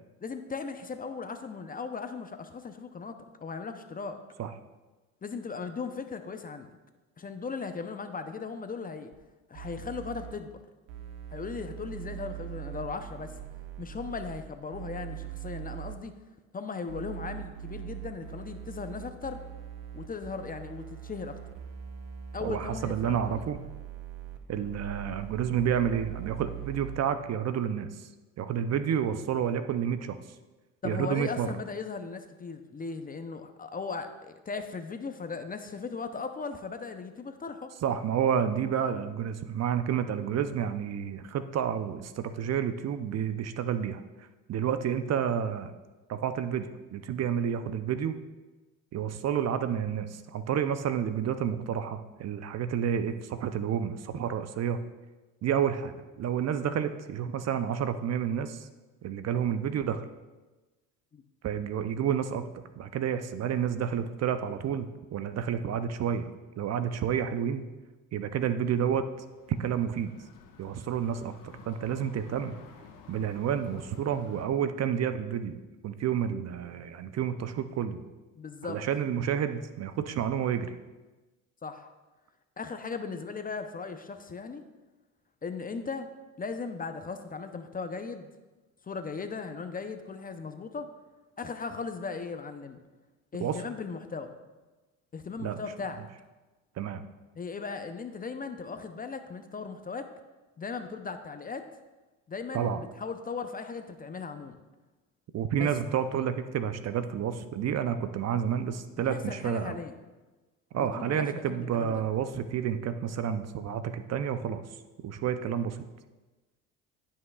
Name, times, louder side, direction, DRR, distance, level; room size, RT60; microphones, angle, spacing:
voice 1, 0.2-4.2 5.2-6.7 7.2-9.1 9.5-10.6 11.3-13.3 13.8-16.1 16.5-19.4 19.9-21.4 22.3-23.4 30.8-37.7 61.1-61.2 78.4-78.8 81.6-81.9 82.6-84.6 85.4-86.1 86.4-88.3 88.8-90.9 91.4-92.8 93.3-94.4 95.1-96.0 97.4-100.1 100.6-101.7 102.3-104.6 105.6-105.7 109.1-110.0 110.7-112.1, left 5 dB, 20° left, 8 dB, 0.6 m, -37 dB
sound 1, 9.1-9.2 9.5-10.3 10.9-14.4 14.7-15.9 16.9-27.0, right 11 dB, 80° right, 0.9 m, -42 dB
voice 2, 22.4-23.6 24.5-28.1 28.4-30.2 30.8-31.5 37.8-44.0 44.5-45.7 46.1-48.1 48.9-54.8 55.4-58.7 59.0-60.1 61.4-66.3 66.6-67.7 68.1-69.1 69.5-70.2 70.6-72.6 73.1-78.0 78.7-80.7 93.4-93.6 95.4-95.6 96.8-97.0 102.5-102.8 105.3-109.8 110.7-114.6 115.0-115.8, right 8 dB, 40° right, 10 dB, 0.5 m, -30 dB
sound 2, 69.0-74.5, left 5 dB, 55° left, 1.2 m, -53 dB
12.5 x 5.6 x 2.3 m, 1.2 s
supercardioid pair, 75°, 39 cm